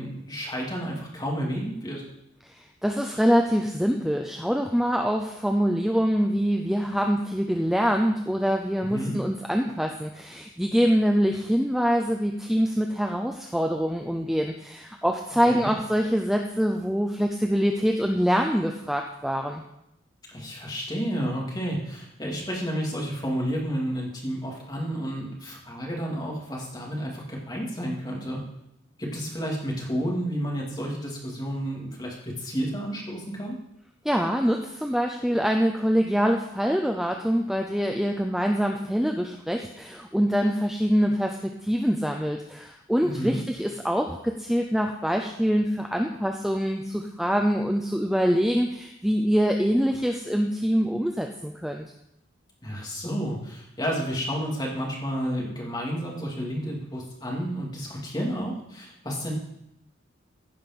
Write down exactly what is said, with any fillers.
Scheitern einfach kaum erwähnt wird? Das ist relativ simpel. Schau doch mal auf Formulierungen wie wir haben viel gelernt oder wir mussten Mhm. uns anpassen. Die geben nämlich Hinweise, wie Teams mit Herausforderungen umgehen. Oft zeigen Okay. auch solche Sätze, wo Flexibilität und Lernen gefragt waren. Ich verstehe, okay. Ja, ich spreche nämlich solche Formulierungen im Team oft an und frage dann auch, was damit einfach gemeint sein könnte. Gibt es vielleicht Methoden, wie man jetzt solche Diskussionen vielleicht gezielter anstoßen kann? Ja, nutzt zum Beispiel eine kollegiale Fallberatung, bei der ihr gemeinsam Fälle besprecht und dann verschiedene Perspektiven sammelt. Und Mhm. wichtig ist auch, gezielt nach Beispielen für Anpassungen zu fragen und zu überlegen, wie ihr Ähnliches im Team umsetzen könnt. Ach so. Ja, also wir schauen uns halt manchmal gemeinsam solche LinkedIn-Posts an und diskutieren auch, was denn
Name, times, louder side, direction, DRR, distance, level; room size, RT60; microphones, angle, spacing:
voice 1, 0.0-2.0 8.9-9.2 15.5-15.7 20.3-28.4 29.0-33.6 43.0-43.4 52.6-59.3, equal, 20° left, -2 dB, 2.6 m, -31 dB
voice 2, 2.4-19.6 34.0-51.8, equal, ahead, 2 dB, 0.5 m, -25 dB
15.5 x 5.3 x 6.0 m, 0.82 s
head